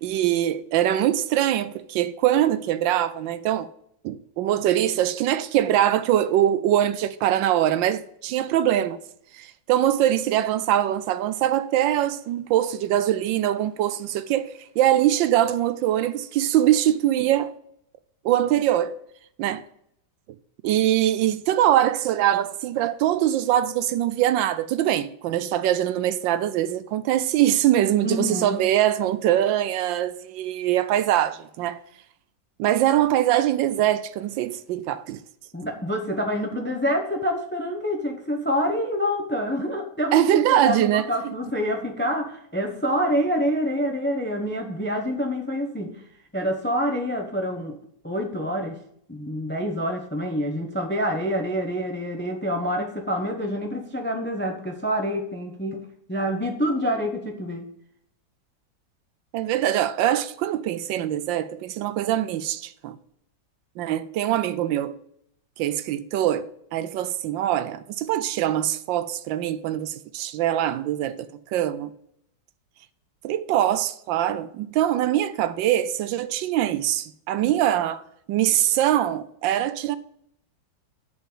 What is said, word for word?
E era muito estranho, porque quando quebrava, né? Então, o motorista, acho que não é que quebrava que o, o, o ônibus tinha que parar na hora, mas tinha problemas. Então, o motorista ele avançava, avançava, avançava até um posto de gasolina, algum posto, não sei o quê, e ali chegava um outro ônibus que substituía o anterior, né? E, e toda hora que você olhava assim para todos os lados você não via nada. Tudo bem, quando a gente está viajando numa estrada às vezes acontece isso mesmo, de você só Uhum. ver as montanhas e a paisagem, né? Mas era uma paisagem desértica, não sei te explicar. Você estava indo pro deserto, você estava esperando o quê? Tinha que ser só areia em volta. Tem É um verdade, né? local que você ia ficar, é só areia, areia, areia, areia, areia. Minha viagem também foi assim. Era só areia, foram oito horas, dez horas também, e a gente só vê areia, areia, areia, areia, areia. Tem uma hora que você fala, meu Deus, eu nem preciso chegar no deserto, porque é só areia que tem aqui. Já vi tudo de areia que eu tinha que ver. É verdade. Ó, eu acho que quando eu pensei no deserto, eu pensei numa coisa mística, né? Tem um amigo meu que é escritor, aí ele falou assim, olha, você pode tirar umas fotos para mim quando você estiver lá no deserto do Atacama? Falei, posso, claro. Então, na minha cabeça, eu já tinha isso. A minha missão era tirar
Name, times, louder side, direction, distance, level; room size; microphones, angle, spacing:
voice 1, 0.0-3.7 4.0-9.0 9.3-17.5 18.2-18.9 19.4-19.6 20.6-31.8 32.6-35.2 40.1-41.1 59.3-62.9 63.8-64.9 65.6-71.9 73.2-78.0 78.3-80.0, right 12 dB, 80° right, 1.3 m, -23 dB
voice 2, 28.0-28.6 35.5-46.0 46.3-47.8 48.0-48.8 49.1-57.7, equal, 20° left, 0.3 m, -27 dB
6.4 x 6.2 x 7.3 m
omnidirectional pair, 2.0 m